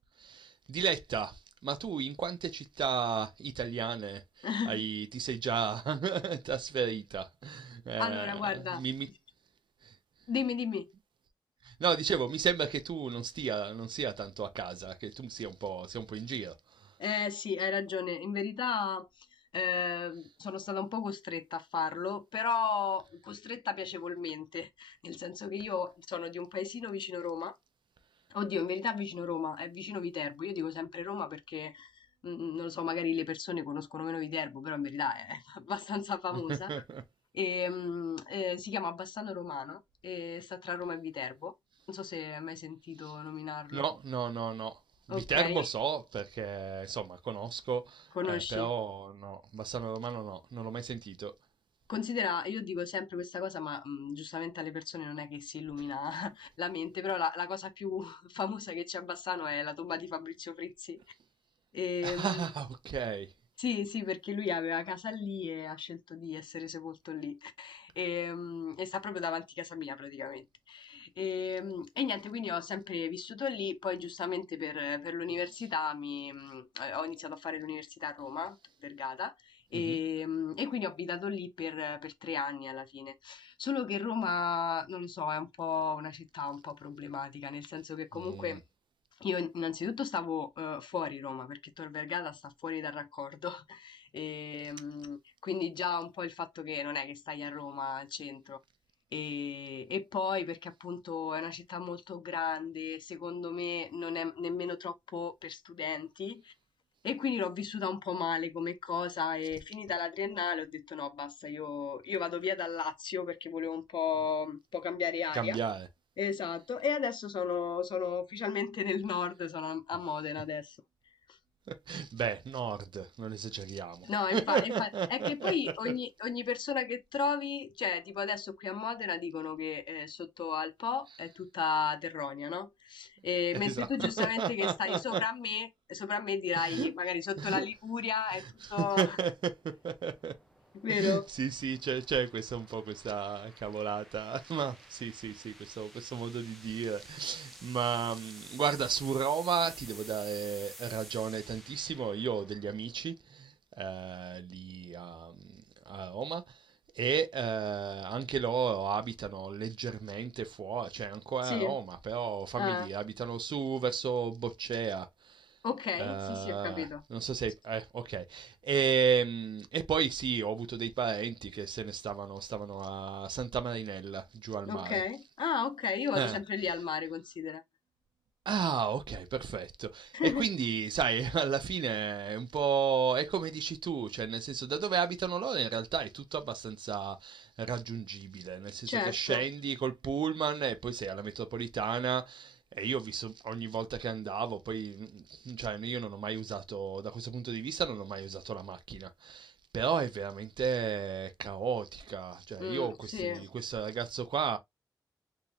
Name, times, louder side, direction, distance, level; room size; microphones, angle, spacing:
voice 1, 0.2-9.1 9.8-10.0 11.6-16.5 36.3-37.0 43.0-43.2 43.7-44.8 45.1-51.3 62.0-63.3 79.7-80.0 88.1-88.6 115.3-115.9 121.9-125.5 125.8-125.9 133.6-135.2 136.6-136.9 137.4-137.6 138.3-138.5 138.8-139.3 139.6-140.3 140.9-156.6 156.9-165.5 166.0-175.0 176.1-176.4 178.5-204.6, right 7 dB, 85° right, 0.6 m, -34 dB
voice 2, 4.4-4.8 8.0-8.8 10.3-10.9 17.0-19.1 19.5-27.6 28.3-31.9 32.2-36.7 37.3-41.5 41.9-43.9 45.1-45.7 48.2-48.7 51.9-61.0 61.7-62.5 63.6-78.6 78.8-88.6 89.2-98.6 99.1-106.5 107.0-115.6 116.2-120.8 124.0-138.4 138.7-139.2 140.7-141.2 161.4-161.7 162.6-162.9 165.6-167.0 174.7-177.6 180.1-180.5 188.9-189.5 202.6-203.5, left 6 dB, 90° left, 0.5 m, -35 dB
sound 1, 137.1-153.3, equal, ahead, 0.7 m, -53 dB
3.6 x 3.0 x 2.7 m
wide cardioid pair, 165°, 8 cm